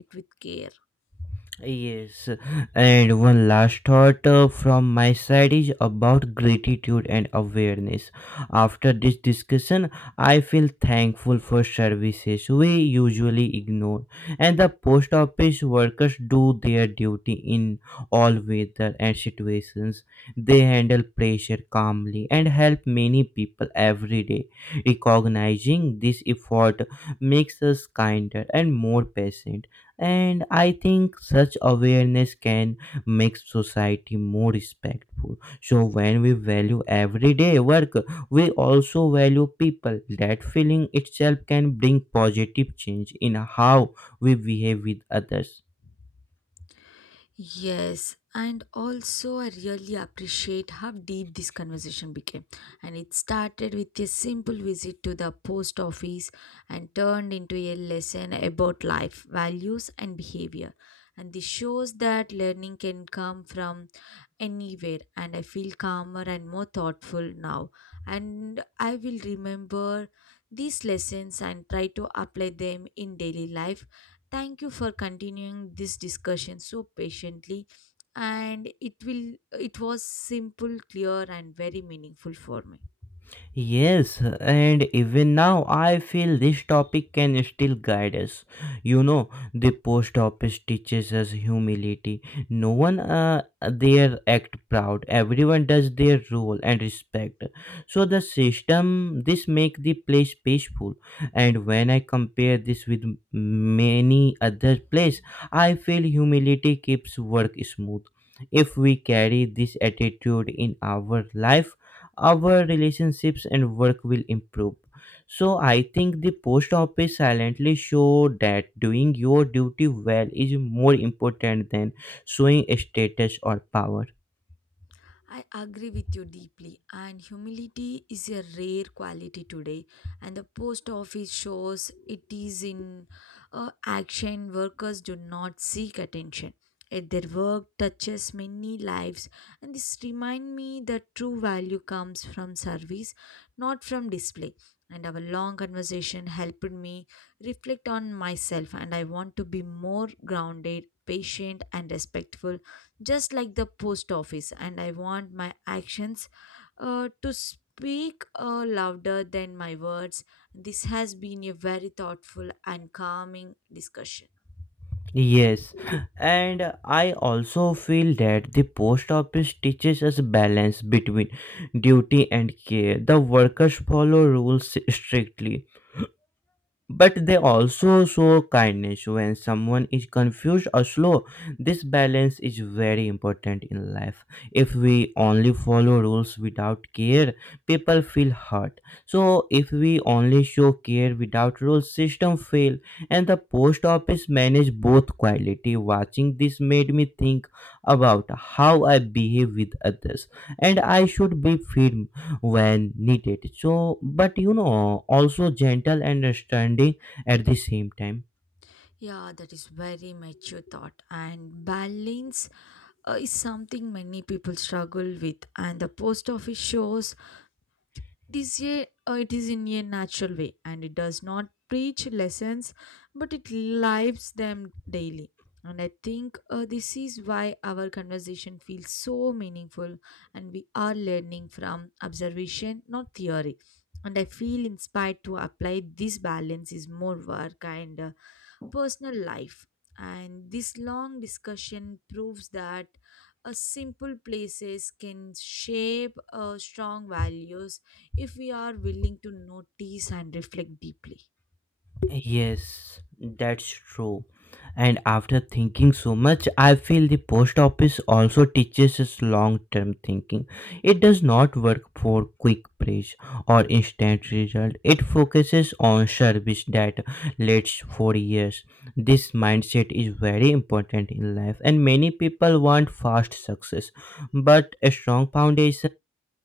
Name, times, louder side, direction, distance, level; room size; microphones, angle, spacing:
voice 1, 0.1-0.7 46.8-77.6 78.1-82.8 125.0-136.5 136.9-144.5 144.9-160.2 160.5-164.2 165.7-166.0 208.6-217.4 218.3-225.3 225.6-233.5 234.0-239.6 240.0-242.9 243.1-251.1 252.0-252.1, left 5 dB, 55° left, 0.5 m, -32 dB
voice 2, 1.6-29.6 30.0-45.5 83.3-94.4 94.7-97.3 97.6-108.0 108.5-111.7 111.9-114.7 115.0-124.1 165.1-175.6 175.9-176.1 176.9-208.2 238.6-238.7 252.3-254.2 254.8-268.6 269.0-275.9, left 1 dB, 10° left, 0.5 m, -21 dB
10.5 x 8.3 x 4.0 m
head